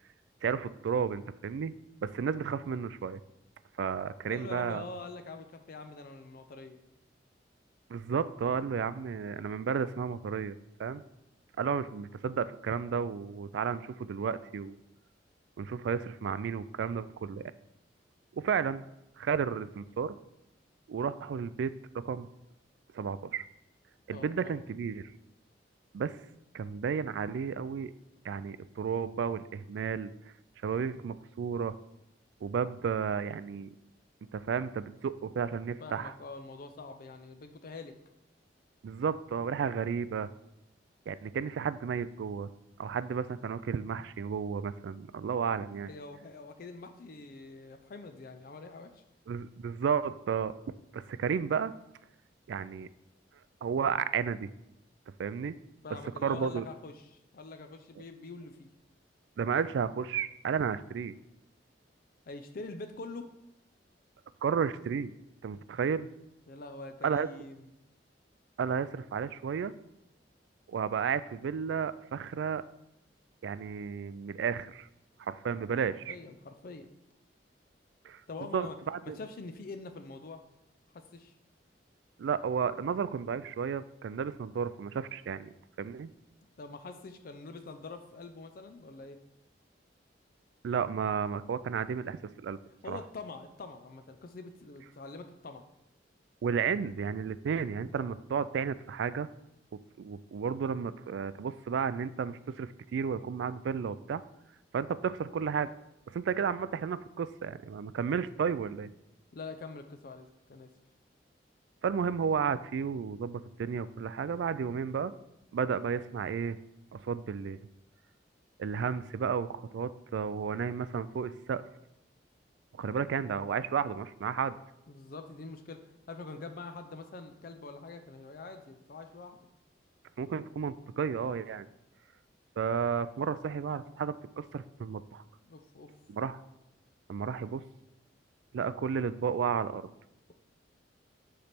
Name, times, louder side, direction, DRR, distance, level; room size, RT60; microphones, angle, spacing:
voice 1, 0.4-1.7 2.0-3.2 3.8-4.8 7.9-11.0 11.6-14.8 15.6-17.4 18.3-18.8 19.2-20.1 20.9-22.3 22.9-23.4 24.1-25.1 25.9-26.2 26.5-27.9 28.2-30.1 30.6-31.8 32.4-33.7 34.3-36.1 38.8-40.3 41.1-42.5 42.8-45.9 49.3-50.5 50.9-51.7 52.5-52.9 53.6-54.5 55.2-55.5 56.2-56.6 59.4-61.2 64.4-65.1 65.4-66.1 67.0-67.3 68.6-69.7 70.7-72.6 73.4-74.9 75.2-76.1 78.0-78.2 78.5-79.2 82.2-85.5 85.8-86.1 90.6-92.6 92.9-93.0 96.4-99.3 100.0-104.2 104.7-105.7 106.1-108.9 111.8-115.1 115.5-116.6 116.9-117.6 118.6-121.6 122.7-124.6 130.2-131.7 132.6-135.2 136.1-136.4 137.1-137.6 138.5-139.9, right 6 dB, 80° right, 15 dB, 0.3 m, -32 dB
voice 2, 4.3-6.8 24.1-24.5 35.8-37.9 45.8-49.0 55.8-58.7 62.3-63.3 66.5-67.6 76.1-76.9 78.3-78.8 79.0-80.4 80.9-81.3 86.6-89.2 92.8-95.6 109.3-110.7 124.9-125.8 126.1-129.4 135.4-135.9, left 3 dB, 55° left, 7 dB, 0.5 m, -45 dB
6.8 x 3.3 x 5.9 m, 0.87 s
head